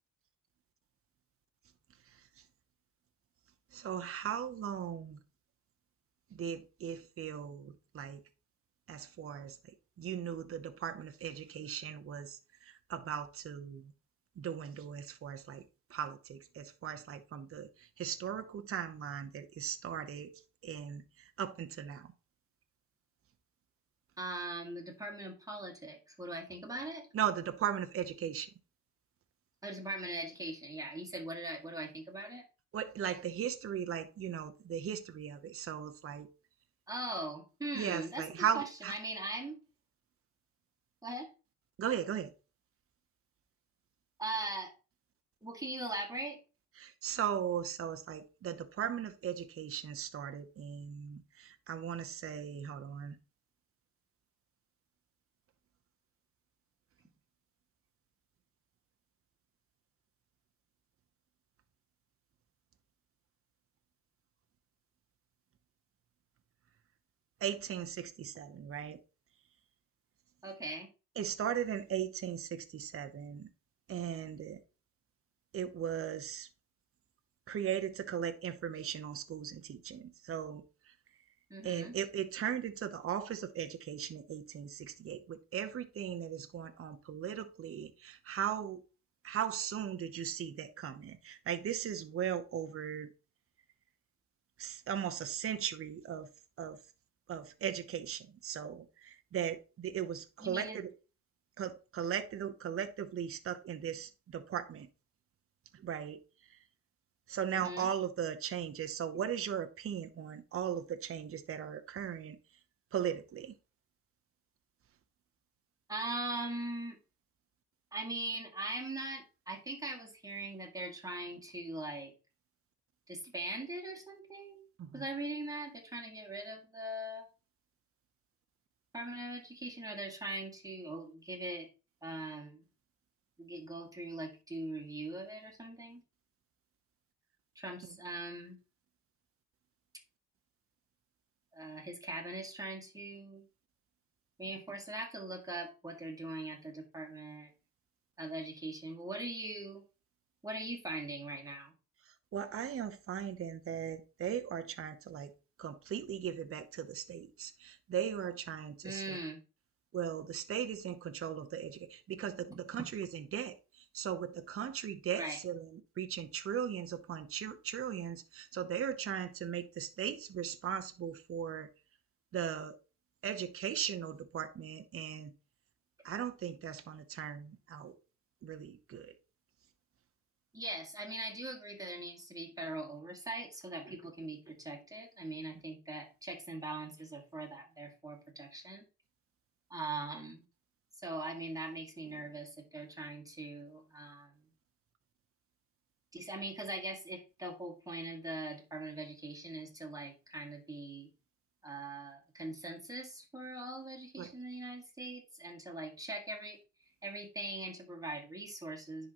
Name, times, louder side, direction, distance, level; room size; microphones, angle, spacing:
voice 1, 2.0-2.4 3.7-5.2 6.3-8.2 8.9-13.9 14.4-15.6 15.9-20.3 20.6-22.1 27.1-28.5 32.7-36.3 37.7-39.0 41.8-42.3 46.8-53.2 67.4-69.0 71.2-73.5 73.9-74.6 75.5-76.5 77.5-80.9 81.6-88.8 89.2-93.1 94.6-96.3 96.6-96.8 97.3-100.9 101.6-104.9 105.7-106.2 106.5-106.6 107.3-112.4 112.9-113.6 124.8-125.0 152.1-155.3 155.6-159.2 159.9-171.7 172.3-172.8 173.2-175.3 176.0-177.9 178.4-179.1 204.2-204.3, right 9 dB, 50° right, 0.8 m, -38 dB
voice 2, 24.2-27.1 29.6-32.4 36.9-38.3 38.5-39.6 41.0-41.3 44.2-44.7 45.4-46.4 70.4-70.9 81.5-81.9 100.4-100.8 107.5-107.9 115.9-117.0 117.9-122.1 123.1-124.6 124.9-127.3 128.9-131.7 132.0-132.6 133.4-136.0 137.6-138.6 141.5-143.5 144.4-147.5 148.2-149.8 150.4-151.7 158.8-159.4 162.5-162.6 165.2-165.4 180.5-188.9 189.7-190.4 191.0-194.5 196.1-201.1 201.6-206.6 207.0-209.1, right 2 dB, 10° right, 2.1 m, -41 dB
10.0 x 3.9 x 2.9 m
cardioid pair, 90°, 30 cm